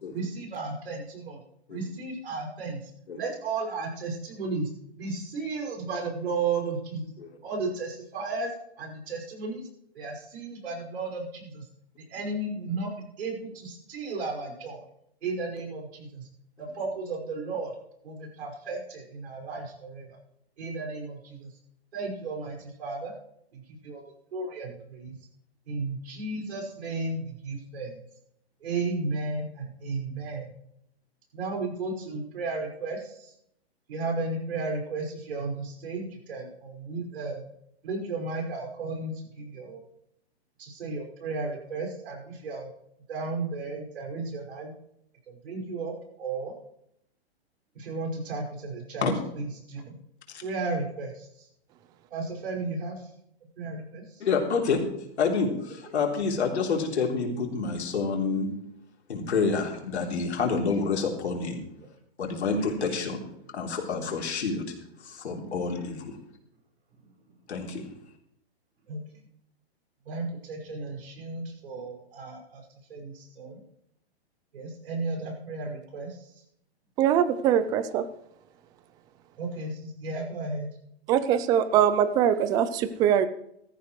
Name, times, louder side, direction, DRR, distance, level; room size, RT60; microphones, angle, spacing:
voice 1, 0.1-1.4 1.7-2.8 3.1-4.7 5.0-7.1 7.4-8.5 8.8-9.6 10.0-11.6 12.1-14.8 15.2-16.2 16.6-17.7 18.0-20.1 20.6-21.5 21.9-23.1 23.5-24.0 24.3-25.1 25.7-28.0 28.6-30.5 31.3-33.1 33.9-37.4 37.8-39.8 40.6-42.7 43.1-44.7 45.4-45.9 46.2-46.5 47.7-49.1 49.7-49.9 50.4-51.3 52.1-53.0 53.6-54.0 68.9-69.0 70.1-72.6 72.9-73.6 74.5-76.1 79.4-80.7, right 3 dB, 70° right, 1 dB, 5.7 m, -34 dB
voice 2, 54.2-54.8 55.2-58.5 59.1-61.6 62.2-63.2 63.5-64.7 65.0-66.1 67.5-67.9, left 4 dB, 80° left, 1 dB, 3.4 m, -28 dB
voice 3, 77.0-78.1 81.1-83.3, right 9 dB, 10° right, 14 dB, 0.4 m, -22 dB
16.5 x 13.5 x 3.2 m, 0.75 s
hypercardioid pair, 140°, 32 cm